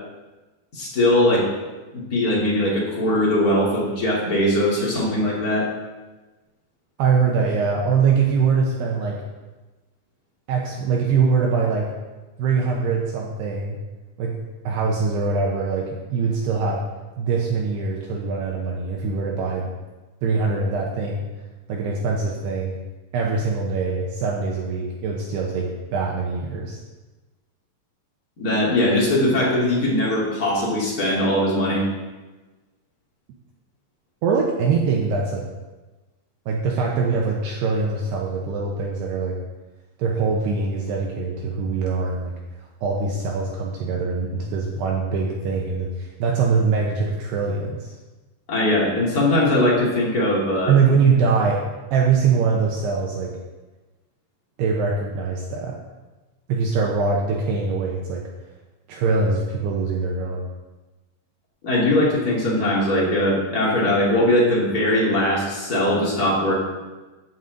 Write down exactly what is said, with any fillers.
still like be like maybe like a quarter of the wealth of Jeff Bezos or something like that. I heard that, yeah. Or like if you were to spend like X, like if you were to buy like three hundred something like houses or whatever, like you would still have this many years till you run out of money if you were to buy three hundred of that thing, like an expensive thing, every single day, seven days a week. It would still take that many years. That, yeah, just the fact that he could never possibly spend all of his money. Or like anything that's like, like the fact that we have like trillions of cells, like little things that are like, their whole being is dedicated to who we are. And like all these cells come together into this one big thing. And that's on the magnitude of trillions. I, yeah, and sometimes I like to think of... Uh, and like when you die, every single one of those cells, like, they recognize that. Like you start rotting, decaying away. It's like trillions of people losing their neuron. I do like to think sometimes, like, uh, after that, like, we'll be like the very last cell to stop working.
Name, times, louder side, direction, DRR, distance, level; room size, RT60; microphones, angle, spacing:
voice 1, 0.7-1.4 1.9-5.7 28.4-31.8 48.5-50.8 61.6-66.5, left 1 dB, 35° left, -5 dB, 1.4 m, -20 dB
voice 2, 7.0-9.2 10.5-11.9 12.4-13.8 14.2-14.4 14.6-16.8 17.2-19.7 20.2-21.2 21.7-22.8 23.1-26.8 34.2-35.4 36.5-39.4 40.0-42.3 42.8-48.0 50.7-51.6 51.9-53.4 54.6-55.8 56.5-58.2 58.9-60.4, right 5 dB, 75° right, -1 dB, 2.5 m, -23 dB
15.0 x 7.7 x 3.9 m, 1.2 s
omnidirectional pair, 5.8 m